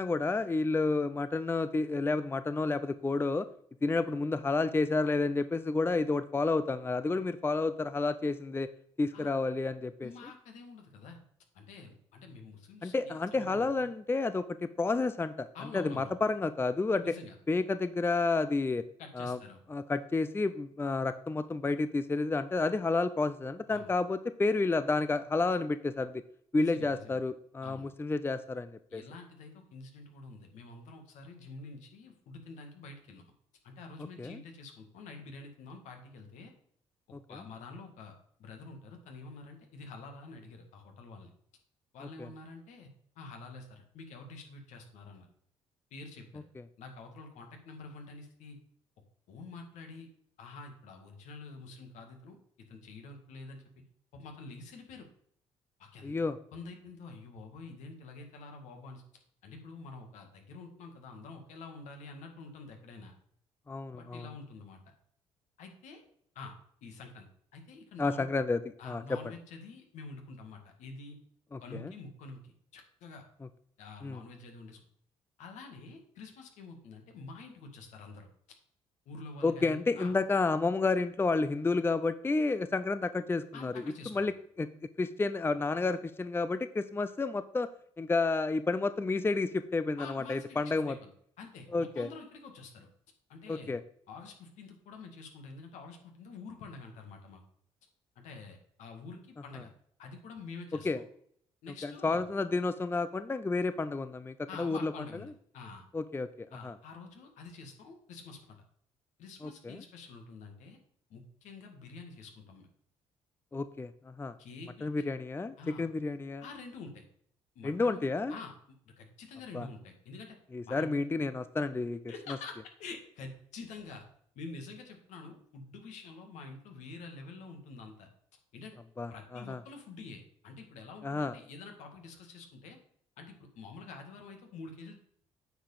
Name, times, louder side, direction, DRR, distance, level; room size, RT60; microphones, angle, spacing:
voice 1, 0.0-3.5 3.8-8.7 9.0-10.1 12.8-15.5 15.7-17.0 17.5-18.8 19.2-19.4 19.7-26.2 26.5-29.0 34.2-34.4 37.3-37.4 42.2-42.3 56.0-56.4 63.7-64.3 68.0-68.6 68.9-69.0 71.5-71.9 74.0-74.2 79.4-83.8 84.1-84.3 84.6-84.7 85.0-87.7 88.0-91.0 91.7-92.1 93.5-93.8 100.8-101.0 101.8-104.9 105.9-106.7 109.4-109.8 113.5-114.3 114.8-116.4 117.6-118.3 119.5-119.7 120.5-122.0 129.0-129.6 131.0-131.3, left 3 dB, 20° left, 13 dB, 0.5 m, -30 dB
voice 2, 10.0-11.2 11.5-13.9 15.5-16.1 17.0-17.4 19.0-19.6 23.7-23.9 26.5-27.2 27.6-27.9 28.9-33.2 33.6-36.5 37.1-41.3 41.9-42.9 43.2-45.3 45.9-46.4 46.8-48.6 49.3-50.1 50.4-53.8 54.1-55.1 55.8-56.2 56.5-59.0 59.4-63.1 63.9-64.8 65.6-66.0 66.4-66.5 66.8-68.3 68.8-71.2 71.6-73.2 73.8-74.8 75.4-78.3 79.1-80.1 83.5-84.3 90.0-91.1 91.4-92.9 93.3-93.7 94.1-97.4 98.2-99.7 100.0-100.9 101.6-102.3 104.5-105.8 106.5-108.6 109.2-110.8 111.1-112.7 114.4-115.1 115.6-115.9 116.4-117.0 117.6-118.5 119.0-120.4 120.6-120.9 122.1-124.1 124.4-128.1 128.5-128.8 129.1-132.8 133.2-134.9, left 3 dB, 75° left, 4 dB, 1.9 m, -47 dB
9.0 x 4.9 x 5.5 m, 0.64 s
supercardioid pair, 65°, 12 cm